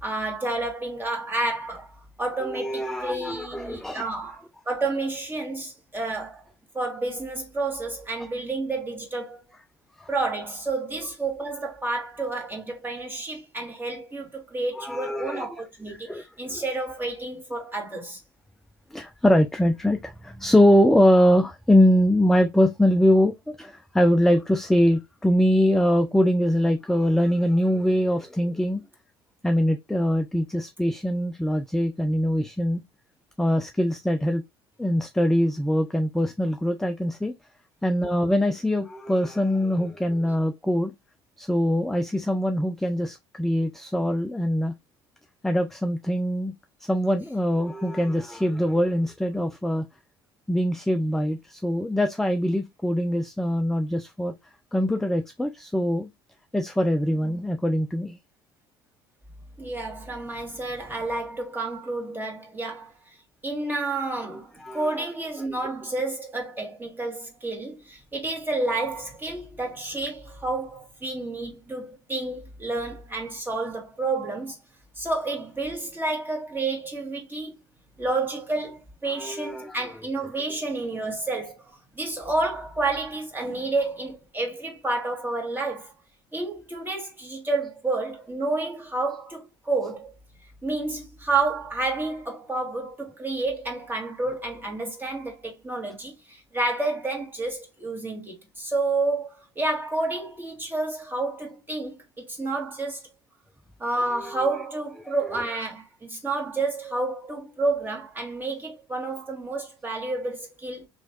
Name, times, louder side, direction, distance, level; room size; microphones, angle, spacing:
voice 1, 0.0-1.9 2.2-6.4 6.7-9.4 10.1-18.2 59.6-63.1 63.4-74.6 75.0-77.6 78.0-81.6 81.9-85.9 86.3-90.1 90.6-103.0 103.8-110.9, right 2 dB, 15° right, 1.5 m, -30 dB
voice 2, 2.4-4.1 10.0-10.1 14.8-15.5 15.9-16.3 16.5-16.6 18.9-28.8 29.4-32.8 33.4-34.4 34.8-37.3 37.8-40.9 41.4-44.7 45.4-46.5 46.8-49.8 50.5-54.3 54.7-56.1 56.5-58.2 64.6-64.9 79.1-79.8 104.2-104.5, equal, ahead, 0.3 m, -23 dB
2.9 x 2.3 x 2.8 m
hypercardioid pair, 65°, 13 cm